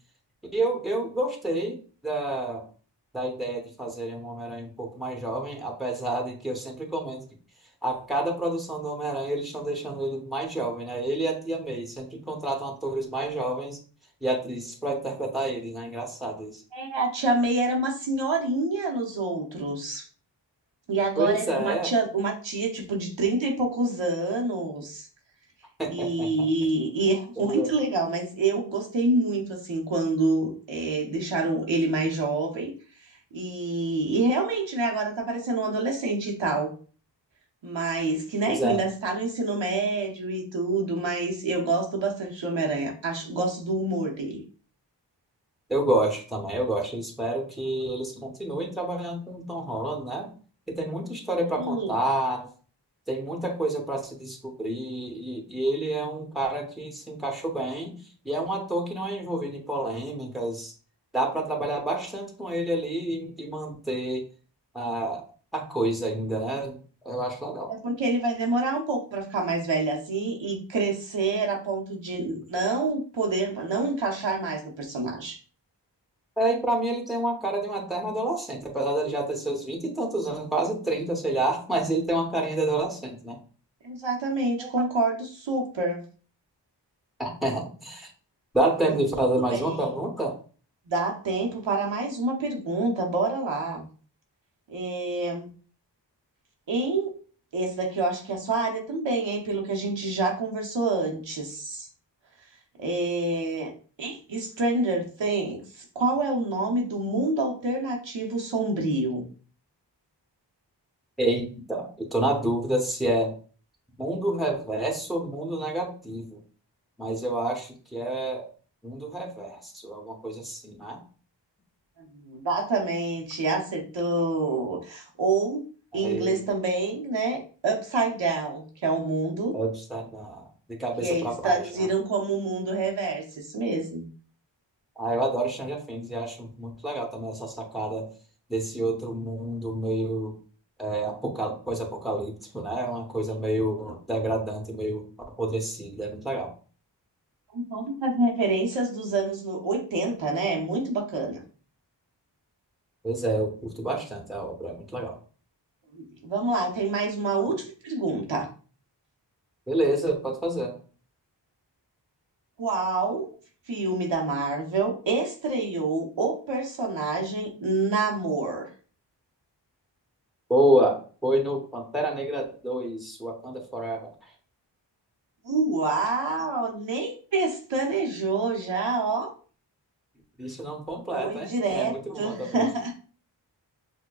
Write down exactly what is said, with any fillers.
E eu, eu gostei da, da ideia de fazerem um Homem-Aranha um pouco mais jovem, apesar de que eu sempre comento que a cada produção do Homem-Aranha eles estão deixando ele mais jovem, né? Ele e a Tia May sempre contratam atores mais jovens e atrizes para interpretar ele, né? Engraçado isso. É, a tia May era uma senhorinha nos outros. E agora Pois é uma é, tia, uma tia, tipo, de trinta e poucos anos. E, e é muito legal, mas eu gostei muito, assim, quando é, deixaram ele mais jovem. E, e realmente, né, agora tá parecendo um adolescente e tal. Mas que, né, pois que ainda é. está no ensino médio e tudo, mas eu gosto bastante do Homem-Aranha. Acho, gosto do humor dele. Eu gosto também, eu gosto. Eu espero que eles continuem trabalhando com o Tom Holland, né? Porque tem muita história para Sim. contar, tem muita coisa para se descobrir, e, e ele é um cara que se encaixou bem, e é um ator que não é envolvido em polêmicas. Dá para trabalhar bastante com ele ali e, e manter a, a coisa ainda, né? Eu acho É legal. porque ele vai demorar um pouco para ficar mais velho assim e crescer a ponto de não poder, não encaixar mais no personagem. É, e pra mim ele tem uma cara de um eterno adolescente, apesar de ele já ter seus vinte e tantos anos, quase trinta sei lá, mas ele tem uma carinha de adolescente, né? Exatamente, concordo super. Dá tempo de fazer Tudo mais uma bem. pergunta? Dá tempo para mais uma pergunta, bora lá. É, em esse daqui eu acho que é a sua área também, hein? Pelo que a gente já conversou antes. É, em Stranger Things, qual é o nome do mundo alternativo sombrio? Eita, eu tô na dúvida se é mundo reverso ou mundo negativo, mas eu acho que é mundo reverso, alguma coisa assim, né? Exatamente, acertou. Ou, em inglês Aí, também, né? Upside Down, que é o mundo está na- de que cabeça para eles baixo, né? traduziram como o mundo reverso, isso mesmo. Ah, eu adoro Stranger Things e acho muito legal também essa sacada desse outro mundo meio é, apocal- pós-apocalíptico, né? Uma coisa meio degradante, meio apodrecida, é muito legal. Então, as referências dos anos no- oitenta, né? É muito bacana. Pois é, eu curto bastante a obra, é muito legal. Vamos lá, tem mais uma última pergunta. Beleza, pode fazer. Qual filme da Marvel estreou o personagem Namor? Boa, foi no Pantera Negra dois, Wakanda Forever. Uau! Nem pestanejou já, ó. Isso não completo, Foi hein? É muito direto. bom também.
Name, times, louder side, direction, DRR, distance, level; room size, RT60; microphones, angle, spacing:
voice 1, 0.5-1.8 2.0-2.6 3.1-7.2 7.8-13.8 14.2-16.5 21.2-21.9 25.8-26.5 27.4-27.7 38.5-38.8 45.7-50.3 50.7-52.5 53.1-57.9 58.2-60.7 61.1-64.2 64.7-65.2 65.5-66.8 67.0-67.7 76.4-83.4 84.6-84.7 87.2-88.1 88.5-90.4 111.2-113.3 114.0-116.4 117.0-118.5 118.8-121.0 126.0-126.4 129.5-131.9 135.0-138.1 138.5-140.3 140.8-145.0 145.4-146.5 153.0-155.2 159.7-160.8 170.5-174.1 180.4-182.6, right 1 dB, ahead, -1 dB, 0.9 m, -29 dB
voice 2, 16.7-20.1 20.9-25.1 25.9-32.7 33.3-36.7 37.6-44.4 51.6-51.9 67.7-75.4 83.8-86.0 89.1-89.2 89.5-89.9 90.9-93.9 94.7-95.5 96.7-97.1 97.5-101.9 102.8-103.7 104.0-109.3 122.0-125.6 125.9-129.6 131.0-134.1 147.5-151.4 155.9-158.5 162.6-163.3 163.7-168.7 175.4-179.3 181.1-182.9, right 3 dB, 85° right, 0 dB, 0.9 m, -27 dB
6.2 x 2.2 x 2.3 m, 0.39 s
wide cardioid pair, 80°, 43 cm